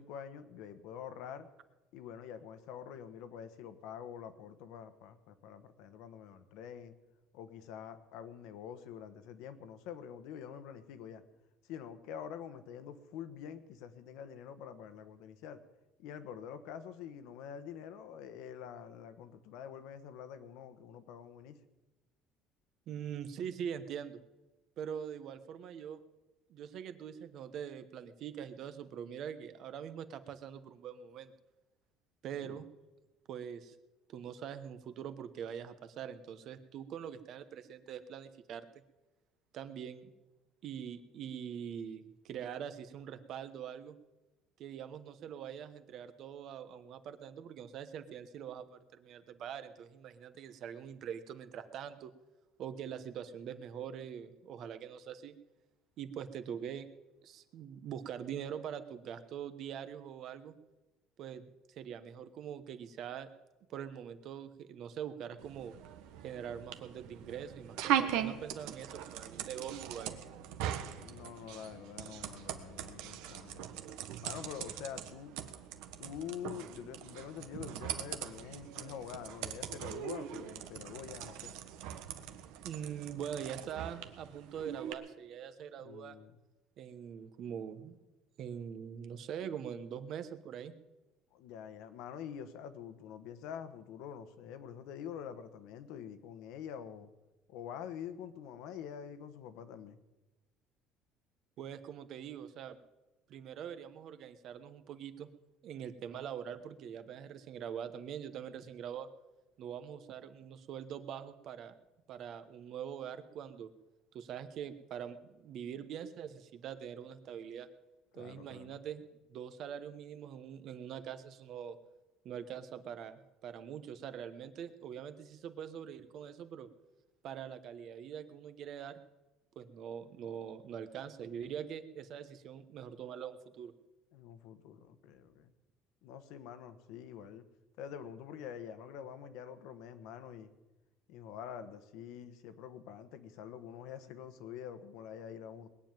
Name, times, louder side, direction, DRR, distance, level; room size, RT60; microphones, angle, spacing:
voice 1, 0.0-1.5 1.9-6.9 7.3-11.2 11.6-15.6 16.0-21.6 32.4-32.6 70.8-73.7 74.2-75.3 76.0-81.5 85.8-86.4 91.3-97.1 97.5-100.0 118.1-118.8 134.1-135.5 136.0-137.4 137.8-140.5 141.1-145.7, left 8 dB, 75° left, 11 dB, 1.3 m, -46 dB
voice 2, 22.9-24.2 24.8-26.0 26.5-31.3 32.2-32.7 33.3-33.7 34.1-38.7 39.5-40.1 40.6-43.9 44.6-52.1 52.6-55.3 56.0-56.9 57.2-60.6 61.2-63.3 63.7-65.7 66.2-70.2 82.6-86.2 86.8-88.0 88.4-90.7 101.6-102.8 103.3-105.3 105.6-109.1 109.6-111.7 112.1-113.7 114.1-117.7 118.1-119.0 119.3-121.8 122.2-126.7 127.2-129.0 129.6-133.7, right 8 dB, 50° right, 11 dB, 1.1 m, -43 dB
sound 1, 65.4-84.9, right 10 dB, 80° right, 1.2 m, -40 dB
20.0 x 7.4 x 9.1 m, 1.1 s
cardioid pair, 135°, 0 cm